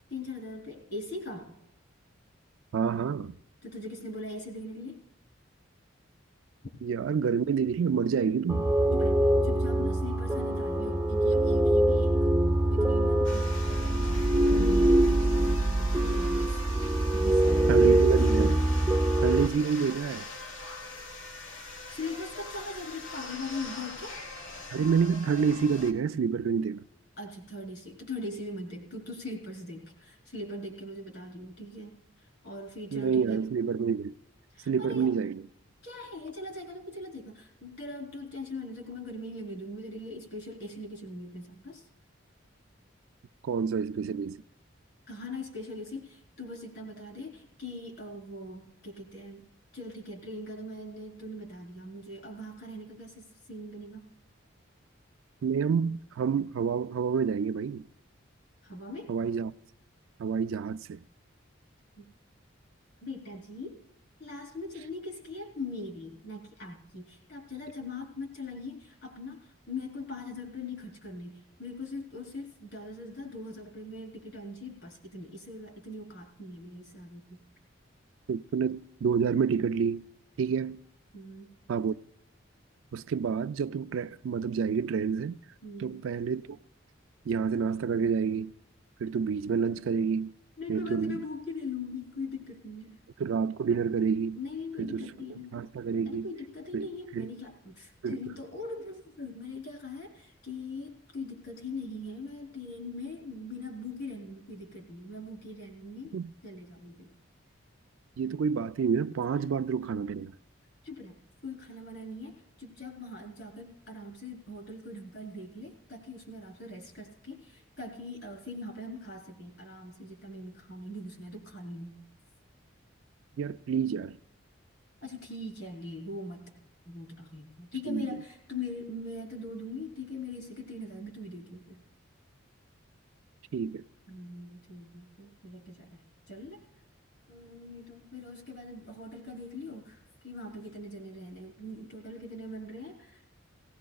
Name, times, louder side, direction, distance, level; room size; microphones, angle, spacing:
voice 1, 0.1-1.6 3.6-5.0 8.9-12.4 12.7-16.6 17.1-18.1 21.9-24.2 27.2-33.4 34.5-35.1 35.8-41.9 45.1-49.4 49.7-54.0 58.6-59.1 62.0-62.1 63.0-63.8 64.2-77.4 81.1-81.5 85.6-86.0 90.6-93.0 94.3-95.6 96.0-106.1 106.4-107.1 110.8-111.1 111.4-122.0 125.0-126.5 126.8-131.8 134.1-136.6 137.3-143.3, left 2 dB, 55° left, 3.3 m, -41 dB
voice 2, 2.7-3.4 6.8-8.7 17.7-18.7 19.2-20.3 24.7-26.8 32.9-34.1 34.7-35.4 43.4-44.4 55.4-57.8 59.1-59.5 60.2-61.0 78.3-80.0 80.4-80.8 81.7-82.0 82.9-85.4 85.8-86.6 87.3-88.5 89.0-90.3 90.7-91.2 93.2-94.4 94.8-96.3 96.7-96.9 97.1-97.3 98.0-98.2 106.1-106.3 108.2-110.3 123.4-124.2 127.9-128.1 133.5-133.8, right 6 dB, 80° right, 0.3 m, -28 dB
sound 1, 8.5-19.5, right 1 dB, 10° right, 0.5 m, -24 dB
sound 2, 13.2-25.9, left 3 dB, 70° left, 1.4 m, -43 dB
18.0 x 17.5 x 2.3 m
head